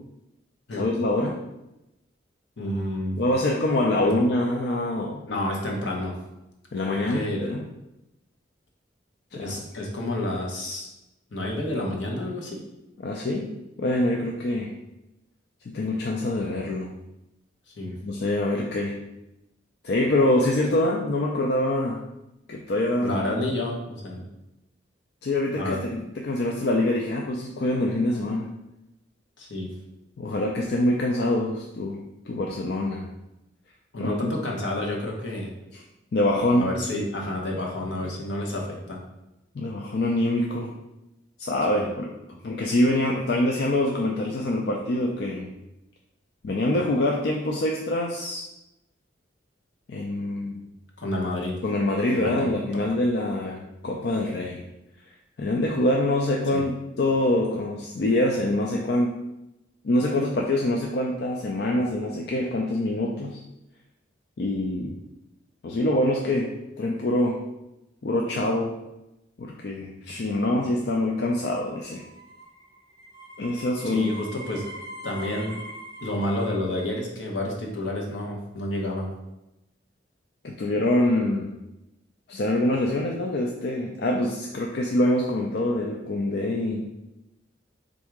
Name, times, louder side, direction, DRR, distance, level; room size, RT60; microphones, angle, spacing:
voice 1, 0.7-1.4 3.2-5.2 6.7-7.6 9.3-9.5 13.0-13.5 13.8-14.7 15.7-16.9 18.0-19.0 19.8-22.0 22.5-23.2 25.2-28.5 30.2-33.1 34.0-34.4 35.7-35.8 36.1-36.7 39.6-40.7 41.4-42.1 42.4-45.5 46.4-48.4 49.9-50.6 51.6-54.6 55.4-56.7 57.0-59.1 59.8-63.4 64.4-65.0 65.6-67.4 68.0-68.8 69.4-72.0 73.4-74.1 80.4-81.5 82.3-86.9, left 1 dB, 60° left, 0 dB, 0.4 m, -25 dB
voice 2, 2.6-3.2 4.0-4.1 5.3-6.1 6.8-7.5 9.4-10.9 11.3-12.6 17.8-18.0 23.0-24.2 25.5-25.8 29.4-29.7 33.9-35.5 36.6-39.0 41.7-41.9 51.0-51.5 52.1-52.5 56.5-56.6 73.8-74.6 75.0-75.6 76.0-79.1, left 1 dB, 75° left, -1 dB, 1.0 m, -29 dB
sound 1, 71.8-77.0, equal, 20° right, 0.4 m, -42 dB
3.6 x 2.7 x 4.6 m, 0.92 s
head